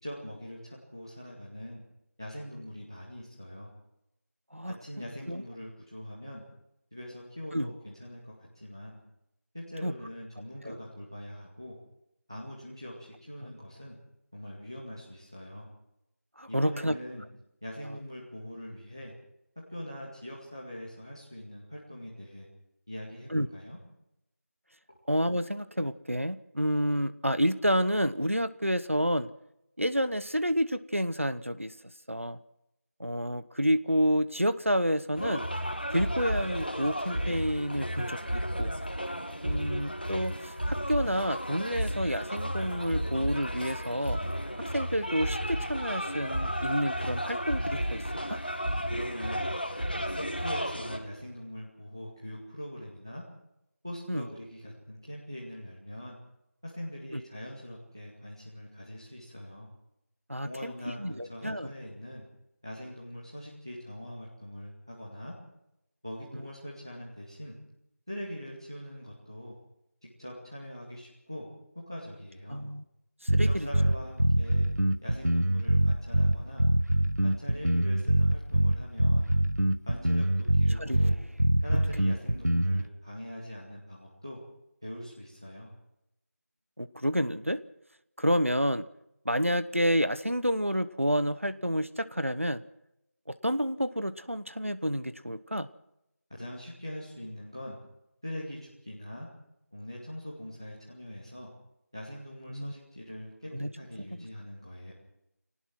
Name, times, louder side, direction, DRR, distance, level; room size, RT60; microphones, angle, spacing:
voice 1, 0.0-1.8 2.2-3.7 4.7-6.4 6.9-9.0 9.5-11.8 12.3-14.0 14.3-15.7 16.5-17.2 17.6-19.1 19.7-22.5 22.9-23.8 48.9-49.5 50.0-53.2 53.8-56.2 56.6-59.7 60.4-62.3 62.6-65.3 66.0-67.6 68.1-69.6 70.0-71.5 71.9-72.6 73.4-74.7 75.0-76.6 77.2-79.3 79.9-81.2 81.6-84.4 84.8-85.7 96.3-97.8 98.2-99.3 99.7-101.5 101.9-104.9, equal, 15° right, -5 dB, 2.2 m, -42 dB
voice 2, 16.4-17.0 23.3-23.5 25.1-29.3 29.8-31.7 32.1-32.4 33.0-35.5 35.9-38.7 39.4-44.2 44.7-48.0 48.3-48.4 54.1-54.2 57.1-57.2 60.3-60.7 61.0-61.7 72.5-72.8 73.2-73.7 80.7-81.0 86.8-87.6 88.2-88.9 89.2-92.6 93.3-95.7 102.5-102.7 103.5-103.7 104.0-104.2, equal, 50° right, 14 dB, 1.1 m, -29 dB
sound 1, 35.2-51.0, equal, 35° left, 2.1 m, -33 dB
sound 2, 73.3-82.9, right 1 dB, 80° right, 1.2 m, -24 dB
23.5 x 19.0 x 6.2 m, 0.84 s
figure-of-eight pair, 180°, 9 cm